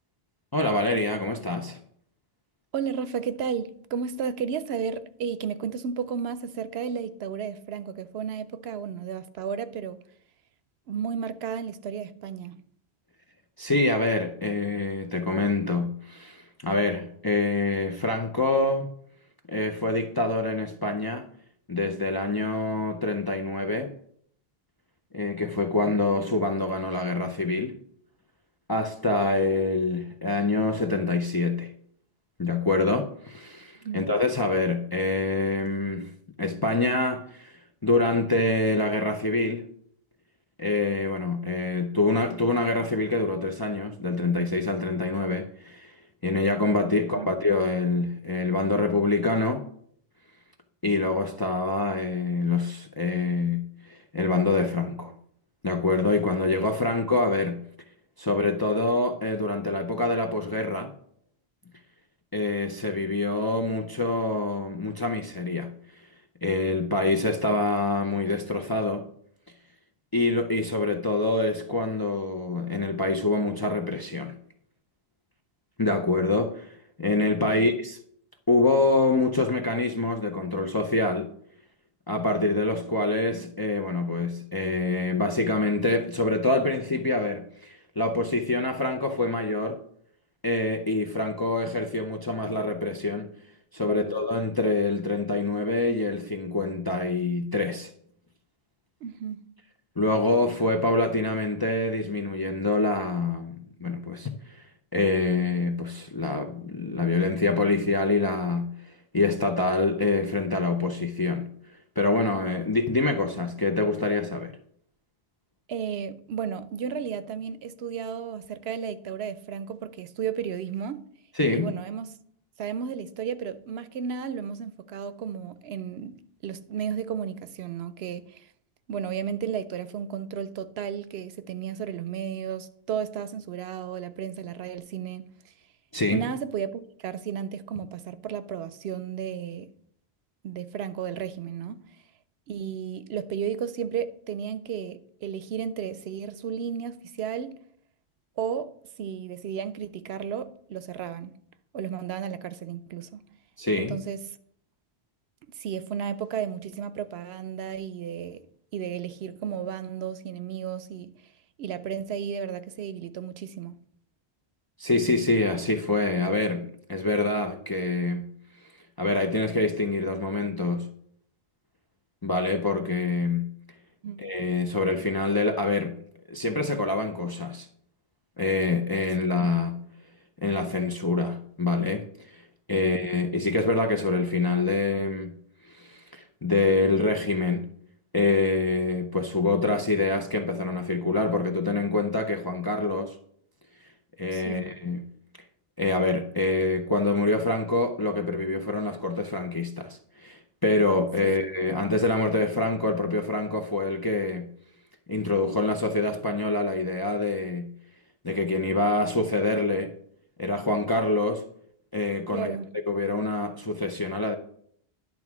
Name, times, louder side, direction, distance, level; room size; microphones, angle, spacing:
voice 1, 0.5-1.8 13.6-18.9 19.5-21.2 21.7-23.9 25.1-27.7 28.7-31.7 32.4-36.1 36.4-37.5 37.8-39.7 40.6-45.9 46.2-49.6 50.8-55.1 55.6-57.6 58.2-60.9 62.3-65.7 66.4-69.1 70.1-74.4 75.8-76.7 77.0-78.0 78.5-81.3 82.1-89.8 90.4-93.3 93.7-97.9 100.0-104.6 104.9-108.7 109.1-111.5 112.0-114.6 121.4-121.7 135.9-136.2 153.6-154.0 164.8-168.3 169.0-170.9 172.2-173.5 174.2-176.0 176.3-177.7 178.4-179.8 180.4-182.4 182.7-185.3 185.8-187.7 188.1-193.1 194.2-195.1 195.8-204.5 205.1-207.7 208.2-209.9 210.4-211.5 211.9-212.5 212.9-214.4, left 3 dB, 30° left, 0.4 m, -26 dB
voice 2, 2.7-10.0 10.9-12.6 33.8-34.1 47.0-47.3 77.5-77.7 93.8-94.0 99.0-99.4 115.7-121.1 121.5-122.2 122.6-128.5 128.9-135.3 136.1-139.7 140.4-141.9 142.5-147.6 148.4-148.7 149.0-151.3 151.7-153.2 153.8-154.2 155.5-158.5 158.7-161.1 161.6-163.8 174.0-174.2 182.8-182.9 194.3-194.7 201.2-201.4 212.3-212.7, right 7 dB, 80° right, 0.8 m, -33 dB
10.5 x 3.6 x 6.0 m
omnidirectional pair, 1.1 m